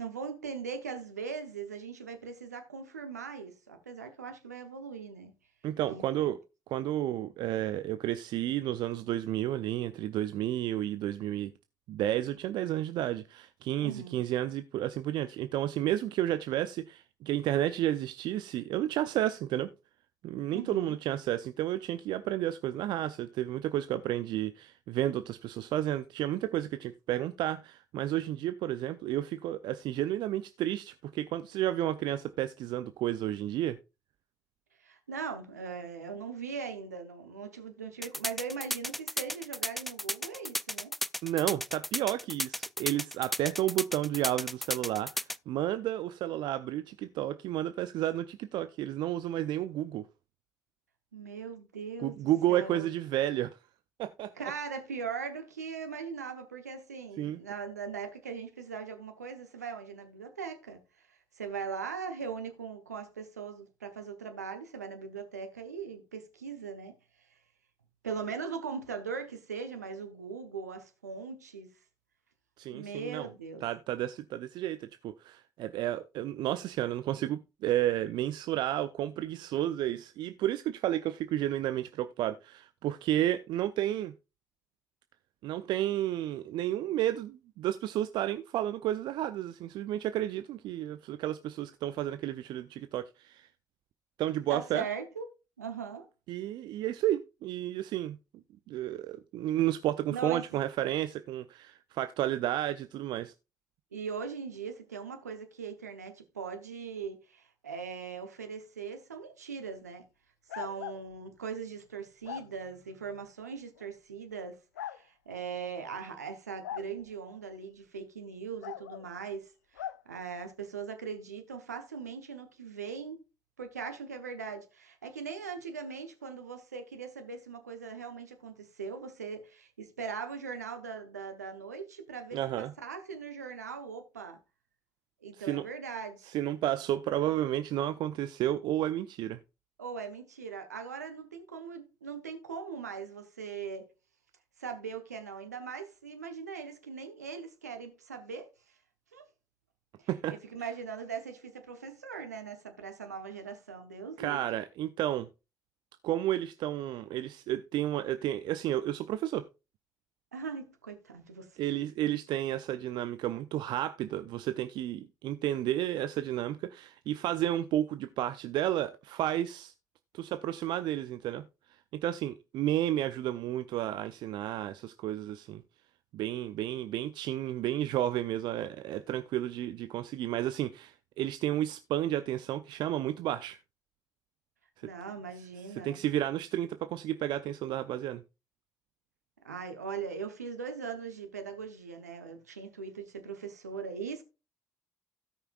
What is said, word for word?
Então vão entender que às vezes a gente vai precisar confirmar isso, apesar que eu acho que vai evoluir, né? Então, quando, quando é, eu cresci nos anos dois mil ali, entre dois mil e dois mil e dez, eu tinha dez anos de idade, quinze, quinze anos e assim por diante. Então, assim, mesmo que eu já tivesse, que a internet já existisse, eu não tinha acesso, entendeu? Nem todo mundo tinha acesso, então eu tinha que aprender as coisas na raça. Teve muita coisa que eu aprendi vendo outras pessoas fazendo, tinha muita coisa que eu tinha que perguntar. Mas hoje em dia, por exemplo, eu fico assim genuinamente triste, porque quando você já viu uma criança pesquisando coisas hoje em dia? Não, é, eu não vi ainda, não, não, tive, não tive, mas eu imagino que seja jogarem no Google é isso, né? Não, tá pior que isso. Eles apertam o botão de áudio do celular, manda o celular abrir o TikTok e manda pesquisar no TikTok. Eles não usam mais nem o Google. Meu Deus. O Google é coisa de velho. Cara, pior do que eu imaginava, porque assim, na, na época que a gente precisava de alguma coisa, você vai onde? Na biblioteca. Você vai lá, reúne com, com as pessoas para fazer o trabalho, você vai na biblioteca e pesquisa, né? Pelo menos no computador que seja, mas o Google, as fontes. Sim, Meu sim, não. Deus. Tá, tá, desse, tá desse jeito. É, tipo, é, é, nossa senhora, eu não consigo é, mensurar o quão preguiçoso é isso. E por isso que eu te falei que eu fico genuinamente preocupado. Porque não tem, não tem nenhum medo das pessoas estarem falando coisas erradas, assim. Simplesmente acreditam que aquelas pessoas que estão fazendo aquele vídeo ali do TikTok estão de boa tá fé. Certo. Uhum. E, e é isso aí. E assim, não se importa com não fonte, é... com referência, com factualidade e tudo mais. E hoje em dia, se tem uma coisa que a internet pode é, oferecer, são mentiras, né? São coisas distorcidas, informações distorcidas, é, a, essa grande onda ali de fake news e tudo mais. É, as pessoas acreditam facilmente no que veem porque acham que é verdade. É que nem antigamente, quando você queria saber se uma coisa realmente aconteceu, você esperava o jornal da, da, da noite para ver uhum. se passasse no jornal, opa, então se é não, verdade. Se não passou, provavelmente não aconteceu ou é mentira. Ou é mentira. Agora não tem como, não tem como mais você saber o que é não. Ainda mais, imagina eles que nem eles querem saber. Eu fico imaginando que deve ser difícil ser professor, né, nessa, pra essa nova geração, Deus. Cara, Deus. Então, como eles estão, eles têm uma, tem, assim, eu, eu sou professor. Ai, coitado de você. Eles, eles têm essa dinâmica muito rápida, você tem que entender essa dinâmica e fazer um pouco de parte dela faz tu se aproximar deles, entendeu? Então, assim, meme ajuda muito a, a ensinar essas coisas, assim. Bem, bem, bem teen, bem jovem mesmo, é, é tranquilo de, de conseguir. Mas assim, eles têm um span de atenção que chama muito baixo. Cê, Não, imagina. Você tem que se virar nos trinta para conseguir pegar a atenção da rapaziada. Ai, olha, eu fiz dois anos de pedagogia, né? Eu tinha intuito de ser professora e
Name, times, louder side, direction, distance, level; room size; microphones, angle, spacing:
voice 1, 0.0-5.3 5.9-6.3 13.8-14.2 20.5-21.0 34.8-40.9 51.1-52.2 52.5-52.9 54.4-60.8 61.1-67.0 68.0-71.7 72.7-73.6 94.5-95.3 95.6-96.1 100.1-100.6 103.9-110.0 110.5-123.2 123.6-134.4 135.2-136.3 139.8-143.9 144.6-148.5 149.1-149.2 150.0-154.4 160.3-161.6 184.8-186.0 189.4-194.2, right 6 dB, 85° right, 0.9 m, -40 dB
voice 2, 5.6-6.4 6.7-11.5 11.9-19.7 20.2-33.8 41.2-50.0 52.0-53.5 54.0-54.3 57.2-57.4 72.6-73.3 73.6-84.1 85.4-93.5 94.2-94.8 96.3-98.2 98.7-103.3 132.3-132.7 135.3-135.6 136.2-139.4 150.1-150.3 154.2-155.3 156.0-159.5 161.6-169.7 170.1-171.4 171.7-175.6 176.1-183.6 185.7-188.2, right 13 dB, 60° right, 0.6 m, -32 dB
sound 1, 38.0-45.4, equal, ahead, 0.4 m, -34 dB
Dog Barking Single A, 110.5-111.0 112.2-112.5 113.8-113.9 114.8-115.0 116.6-116.9 118.6-119.1 119.8-120.0, left 11 dB, 80° left, 0.4 m, -39 dB
17.0 x 5.7 x 2.4 m
figure-of-eight pair, 45°, 9 cm